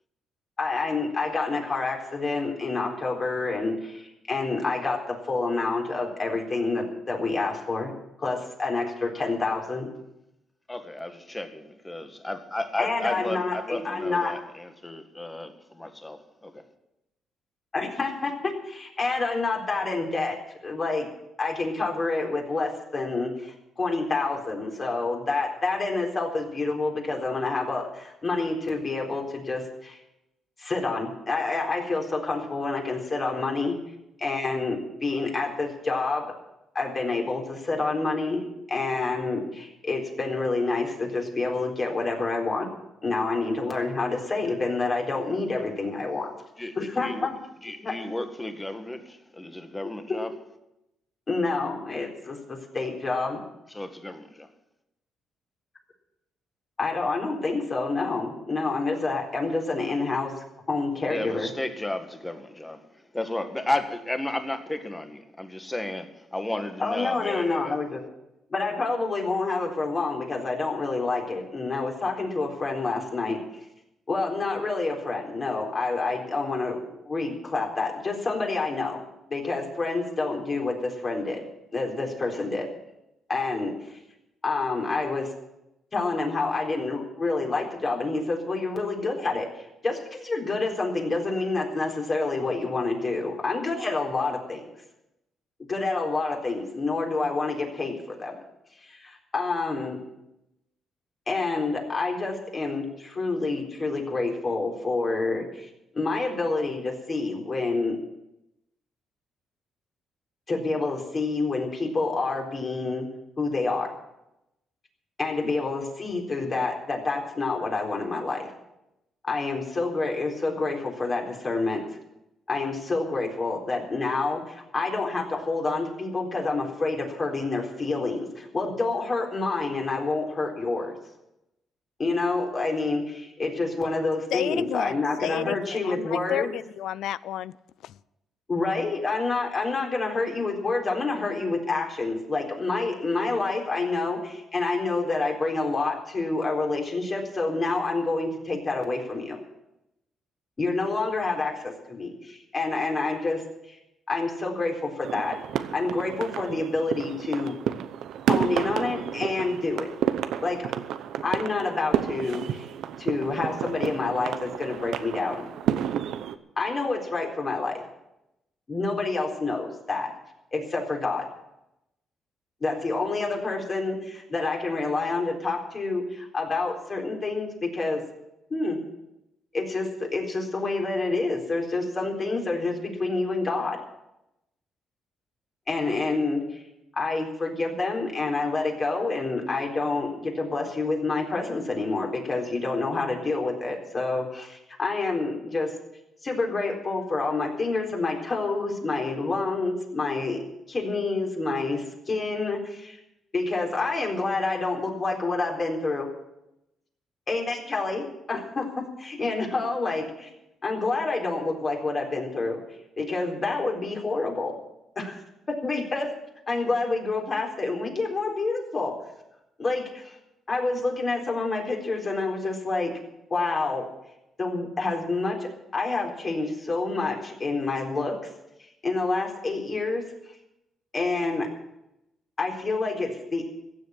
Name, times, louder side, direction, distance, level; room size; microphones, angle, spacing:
voice 1, 0.6-7.9 8.2-9.9 12.8-14.3 17.7-20.4 20.6-21.1 21.4-30.0 30.6-33.8 34.2-36.2 36.7-42.7 43.0-46.3 46.8-47.3 47.8-47.9 50.1-50.2 51.3-53.4 56.8-60.3 60.7-61.5 66.8-68.0 68.5-73.4 74.1-79.0 79.3-81.4 81.7-82.7 83.3-84.0 84.4-85.3 85.9-94.6 95.7-98.4 98.8-100.0 101.3-105.7 105.9-108.0 110.5-113.1 113.4-113.9 115.2-118.5 119.2-121.8 122.5-130.9 132.0-136.5 138.5-149.4 150.6-153.4 153.7-153.8 154.1-155.4 155.7-157.5 158.3-159.9 160.4-160.6 161.2-162.6 163.0-165.5 166.6-167.8 168.7-170.1 170.5-171.2 172.6-178.0 178.5-178.8 179.5-183.8 185.7-186.6 186.9-195.7 196.2-200.4 200.7-203.0 203.3-206.1 207.3-210.3 210.6-212.6 213.0-214.5 215.0-215.2 215.5-216.1 216.5-219.0 219.6-220.2 220.5-222.9 223.3-223.9 224.4-228.3 228.8-230.0 230.9-231.5 232.4-233.4, left 3 dB, 35° left, 4.0 m, -28 dB
voice 2, 10.7-16.6 46.6-47.3 47.6-50.3 53.7-54.5 61.1-67.8, left 2 dB, 15° left, 1.8 m, -33 dB
voice 3, 134.3-137.5 137.8-137.9, left 12 dB, 80° left, 0.4 m, -31 dB
sound 1, 155.0-166.3, right 9 dB, 80° right, 0.8 m, -30 dB
15.5 x 7.5 x 9.9 m
cardioid pair, 90°, 0 cm